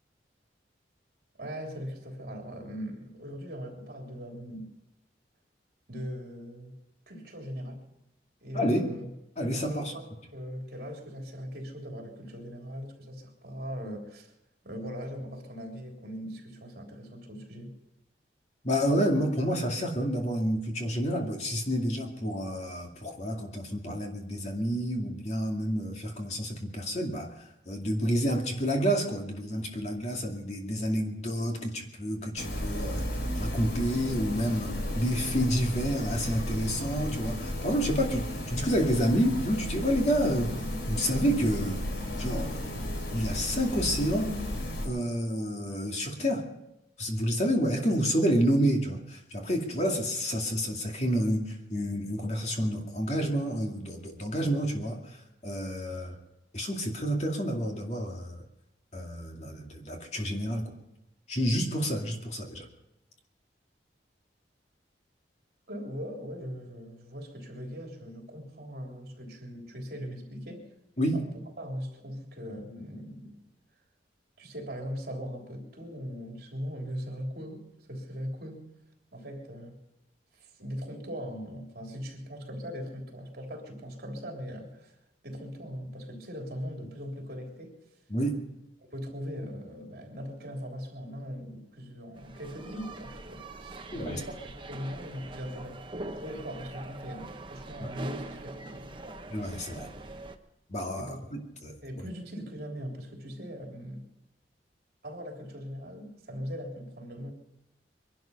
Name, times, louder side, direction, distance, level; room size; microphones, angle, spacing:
voice 1, 1.4-4.7 5.9-6.8 7.1-7.8 8.4-9.1 9.5-14.3 14.6-17.7 65.7-70.7 71.1-71.3 71.6-73.5 74.4-78.7 79.1-79.8 80.3-85.0 85.2-87.8 88.9-99.2 100.9-101.2 101.8-104.0 105.0-107.3, equal, 55° right, 3.4 m, -40 dB
voice 2, 8.5-8.9 9.4-9.9 18.6-27.3 27.7-40.5 40.9-41.8 42.2-42.6 43.1-44.3 44.8-46.5 47.0-55.0 55.4-56.2 56.5-58.4 58.9-60.7 61.3-62.7 71.0-71.2 88.1-88.4 93.9-94.2 97.8-97.9 99.3-99.9 100.7-101.7, equal, 40° left, 2.4 m, -29 dB
sound 1, 32.4-44.9, left 1 dB, 65° left, 3.2 m, -34 dB
sound 2, 92.2-100.4, right 2 dB, 25° right, 0.9 m, -43 dB
23.0 x 12.0 x 5.4 m
head